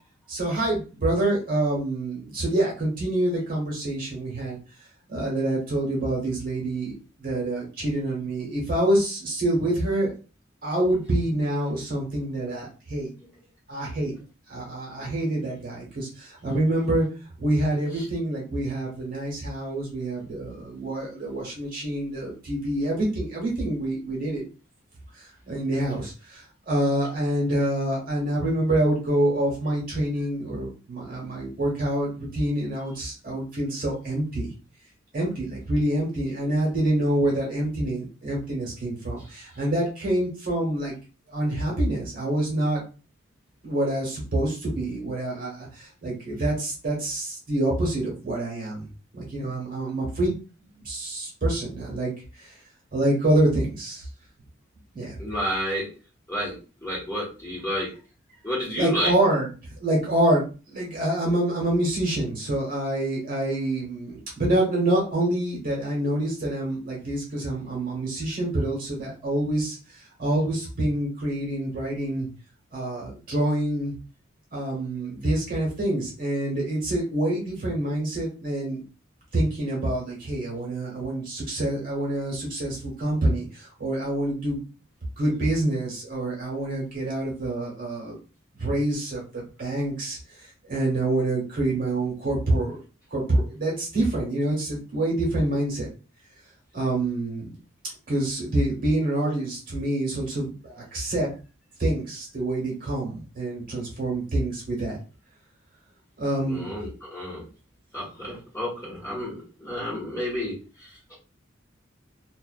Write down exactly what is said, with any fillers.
So hi, brother. Um, so yeah, continue the conversation we had uh, that I told you about this lady that uh, cheated on me. If I was still with her, I would be now something that I hate. I hate. I, I I hated that guy because I remember we had everything. Like we have the nice house, we have the wa- the washing machine, the T V, everything. Everything we we did it in the house. Uh, and uh, and I remember I would go off my training or my, uh, my workout routine, and I would s- I would feel so empty, empty, like really empty, and I didn't know where that emptiness emptiness came from, and that came from like unhappiness. I was not what I was supposed to be. What I, I like that's that's the opposite of what I am. Like you know, I'm I'm a free s- person. I like I like other things. Yeah. Like, like, like what do you like? What did you Like like? art, like art. Like I- I'm a, I'm a musician, so I I but not not only that I noticed that I'm like this because I'm I'm a musician, but also that always always been creating, writing, uh, drawing, um, these kind of things, and it's a way different mindset than thinking about like, hey, I wanna I want success, I want a successful company, or I want to do good business, or I want to get out of the uh, race of the banks, and I want to create my own corporate corporate. That's different, you know. It's a way different mindset. Um, because the being an artist to me is also accept things the way they come and transform things with that. Um, Mm, mm. Okay, okay. I'm um, maybe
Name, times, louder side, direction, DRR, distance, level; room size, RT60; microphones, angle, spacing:
voice 1, 0.3-4.6 5.1-10.1 10.6-13.1 13.7-14.1 14.5-17.1 17.4-24.4 25.2-34.5 35.1-40.9 41.3-42.8 43.6-48.9 49.1-50.3 50.8-52.1 52.4-52.5 52.9-54.0 54.9-55.2 58.8-59.5 59.8-72.3 72.7-73.9 74.5-78.8 79.3-84.6 85.2-88.2 88.5-90.2 90.6-92.8 93.1-95.9 96.7-97.6 98.1-101.3 101.8-105.0 106.2-106.8, right 1 dB, 45° right, -3 dB, 1.1 m, -26 dB
voice 2, 55.2-55.9 56.3-56.5 56.8-57.9 58.4-59.1 106.4-107.5 107.9-111.2, equal, 15° left, -6 dB, 1.2 m, -30 dB
2.4 x 2.4 x 2.3 m, 0.34 s
head